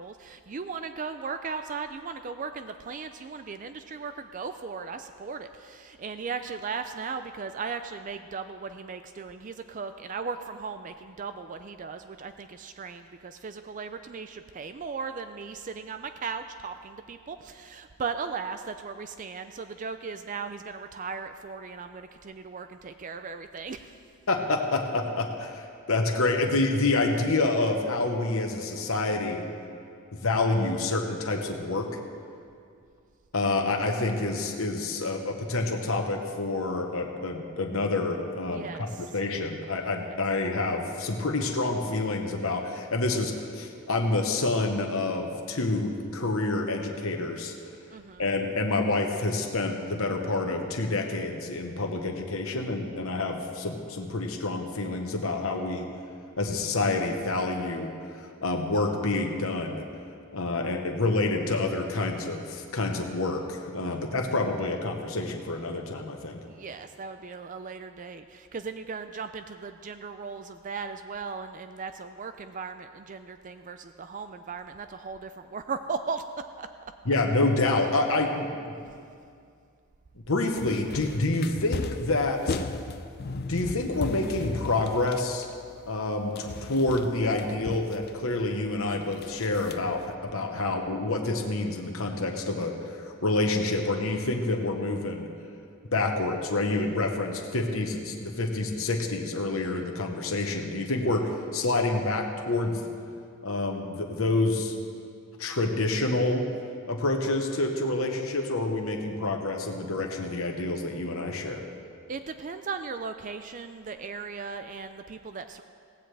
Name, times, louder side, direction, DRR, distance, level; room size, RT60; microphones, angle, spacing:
voice 1, 0.0-24.0 38.5-39.1 47.9-48.3 63.9-64.1 66.5-76.7 112.1-115.6, right 5 dB, 35° right, 9 dB, 0.4 m, -37 dB
voice 2, 24.3-29.4 30.1-31.9 33.3-38.9 39.1-47.5 48.2-55.9 56.4-57.9 58.4-59.8 60.3-66.4 77.0-78.7 80.3-82.6 83.5-85.5 85.9-95.3 95.9-101.2 101.5-102.8 103.4-104.7 105.4-106.5 106.9-111.6, left 2 dB, 65° left, 2 dB, 1.1 m, -28 dB
sound 1, 80.5-86.1 86.3-88.4 88.9-90.1, left 3 dB, 45° left, 0.5 m, -37 dB
17.0 x 15.5 x 3.4 m, 2.3 s
head